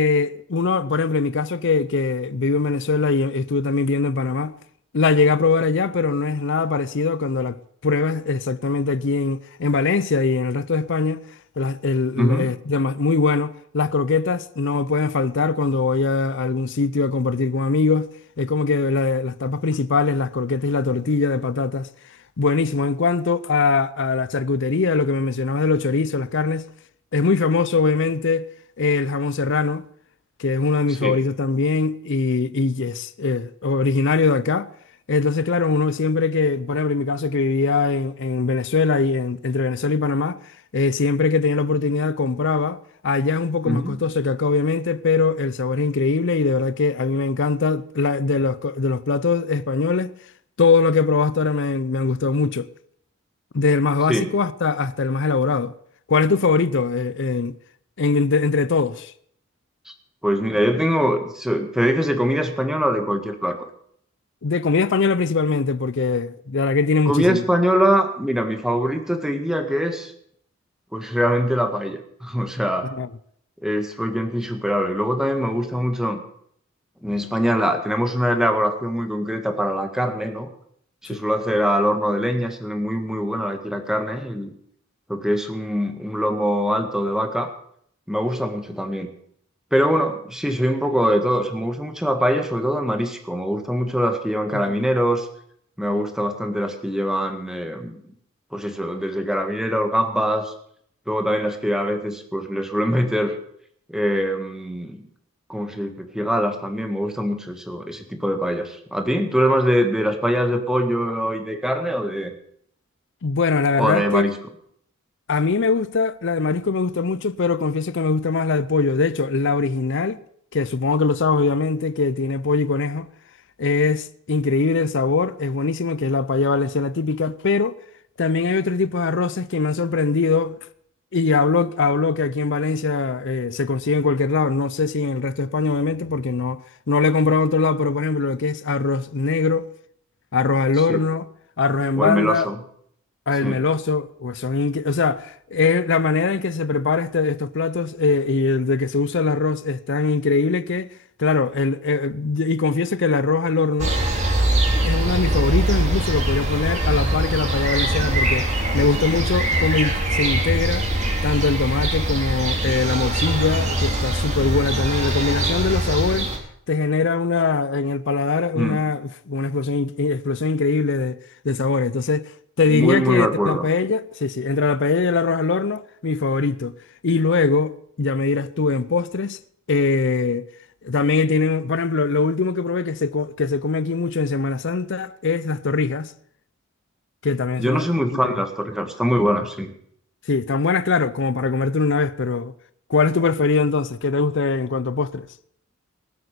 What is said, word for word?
Eh, uno, por ejemplo, en mi caso que, que vivo en Venezuela y estuve también viviendo en Panamá, la llegué a probar allá, pero no es nada parecido a cuando la pruebas exactamente aquí en, en Valencia y en el resto de España. La- el- Ujú. es dema- muy bueno. Las croquetas no pueden faltar cuando voy a algún sitio a compartir con amigos. Es como que la- las tapas principales, las croquetas y la tortilla de patatas. Buenísimo. En cuanto a, a la charcutería, lo que me mencionabas de los chorizos, las carnes, es muy famoso, obviamente, el jamón serrano, que es uno de mis Sí. favoritos también y, y que es eh, originario de acá. Entonces, claro, uno siempre que, por ejemplo, en mi caso que vivía en, en Venezuela y en- entre Venezuela y Panamá, eh, siempre que tenía la oportunidad compraba. Allá es un poco más Ujú. costoso que acá, obviamente, pero el sabor es increíble y de verdad que a mí me encanta la- de los, co- de los platos españoles. Todo lo que he probado hasta ahora me, me han gustado mucho, desde el más básico Sí. hasta, hasta el más elaborado. ¿Cuál es tu favorito eh, en- en- entre, entre todos? Pues mira, yo tengo. so- ¿Te dices de comida española o de cualquier plato? De comida española principalmente, porque de verdad que tiene Comida muchísimo. española, mira, mi favorito te diría que es, pues realmente la paella. O sea, Ajá. es prácticamente insuperable. Luego también me gusta mucho, en España la, tenemos una elaboración muy concreta para la carne, ¿no? Se suele hacer al horno de leña, sale muy, muy buena aquí la carne, el- lo que es un, un lomo alto de vaca. Me gusta mucho también. Pero bueno, sí, soy un poco de todo. O sea, me gusta mucho la paella, sobre todo el marisco. Me gustan mucho las que llevan Ajá. carabineros, me gusta bastante las que llevan, eh, pues eso, desde carabineros, gambas, luego también las que a veces pues le suelen meter, eh, ¿cómo se dice? Cigalas también, me gusta mucho eso, ese tipo de paellas. ¿A ti? ¿Tú eres más de, de las paellas de pollo y de carne o de, Bueno, la o verdad es de que marisco? a mí me gusta, la de marisco me gusta mucho, pero confieso que me gusta más la de pollo. De hecho, la original, que supongo que lo sabes obviamente, que tiene pollo y conejo, es increíble el sabor, es buenísimo, que es la paella valenciana típica, pero también hay otros tipos de arroces que me han sorprendido y hablo, hablo que aquí en Valencia eh, se consigue en cualquier lado. No sé si en el resto de España, obviamente, porque no, no lo he comprado en otro lado, pero por ejemplo, lo que es arroz negro, arroz al Sí. horno, arroz en O el banda. meloso. Al Sí. meloso, pues son inque- o sea, eh, la manera en que se prepara este- estos platos eh, y el de que se usa el arroz es tan increíble que, claro, el, eh, y confieso que el arroz al horno es uno de mis favoritos, incluso lo podría poner a la par que la paella valenciana porque me gusta mucho cómo in- se integra tanto el tomate como eh, la morcilla, que está súper buena también. La combinación de los sabores te genera una, en el paladar Mm. una, una explosión, in- explosión increíble de, de sabores. Entonces, te Muy, diría muy que de entre la acuerdo. paella, sí, sí, entre la paella y el arroz al horno, mi favorito. Y luego, ya me dirás tú en postres. eh, también tienen, por ejemplo, lo último que probé que se, co- que se come aquí mucho en Semana Santa es las torrijas, que también Yo no soy son muy fan de increíbles. las torrijas, están muy buenas, sí. Sí, están buenas, claro, como para comértelo una vez, pero ¿cuál es tu preferido entonces? ¿Qué te gusta en cuanto a postres?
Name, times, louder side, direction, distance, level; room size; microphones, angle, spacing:
voice 1, 0.0-4.5 4.9-11.2 11.6-18.1 18.4-21.9 22.4-26.7 27.1-28.5 28.8-29.8 30.4-34.7 35.1-40.4 40.7-42.8 43.0-50.1 50.6-52.7 53.5-55.8 56.1-57.6 58.0-59.1 64.4-67.4 72.9-73.1 81.1-81.2 94.5-94.6 113.2-114.3 115.3-120.2 120.5-123.1 123.6-127.7 128.2-130.6 131.1-136.6 136.9-139.7 140.3-141.3 141.6-142.5 143.3-150.9 151.2-153.9 154.8-160.9 161.2-166.3 166.7-171.2 171.4-172.3 172.6-176.7 177.0-179.4 179.7-180.5 180.8-186.1 187.2-188.4 190.3-192.5 192.9-195.3, left 4 dB, 60° left, 0.6 m, -21 dB
voice 2, 12.2-12.5 31.0-31.2 43.6-44.0 54.1-54.2 59.9-60.0 60.2-63.6 67.1-70.1 70.9-72.9 73.6-76.2 77.0-80.5 81.0-84.5 85.1-87.5 88.1-89.1 89.7-95.3 95.8-98.0 98.5-100.5 101.1-103.3 103.9-105.0 105.5-112.3 113.8-114.3 140.9-141.0 142.0-142.6 143.4-143.6 168.6-168.8 172.7-173.7 187.6-189.7, equal, 5° right, 1.8 m, -23 dB
sound 1, 153.8-166.4, right 1 dB, 35° right, 2.8 m, -22 dB
19.5 x 8.3 x 6.7 m
head